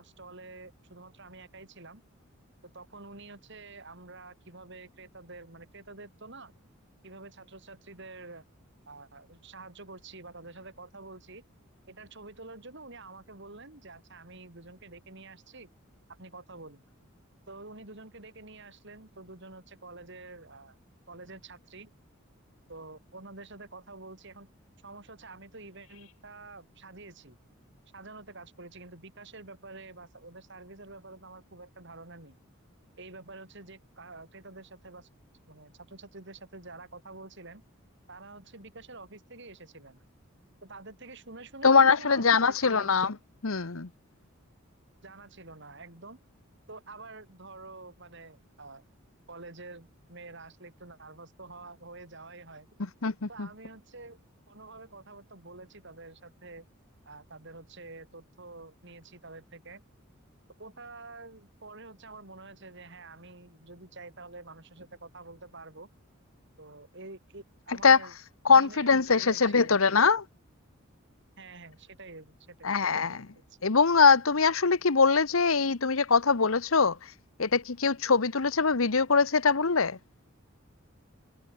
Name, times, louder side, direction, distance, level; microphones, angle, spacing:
voice 1, 0.0-2.0 2.6-6.6 7.0-8.4 8.9-11.4 11.9-15.7 16.1-16.9 17.5-20.8 21.1-21.9 22.7-24.5 24.8-27.4 27.9-32.4 33.0-35.1 35.5-37.6 38.1-40.0 40.6-41.7 42.0-43.0 45.0-46.2 46.7-48.8 49.3-52.8 53.3-54.2 54.5-56.7 57.0-59.8 60.6-65.9 66.6-68.1 68.5-69.9 71.4-73.4, right 3 dB, 55° right, 4.8 m, -48 dB
voice 2, 41.6-43.1 43.4-43.9 53.0-53.5 67.8-68.0 68.4-70.2 72.6-73.2 73.6-77.1 77.4-80.0, left 5 dB, 75° left, 1.1 m, -22 dB
head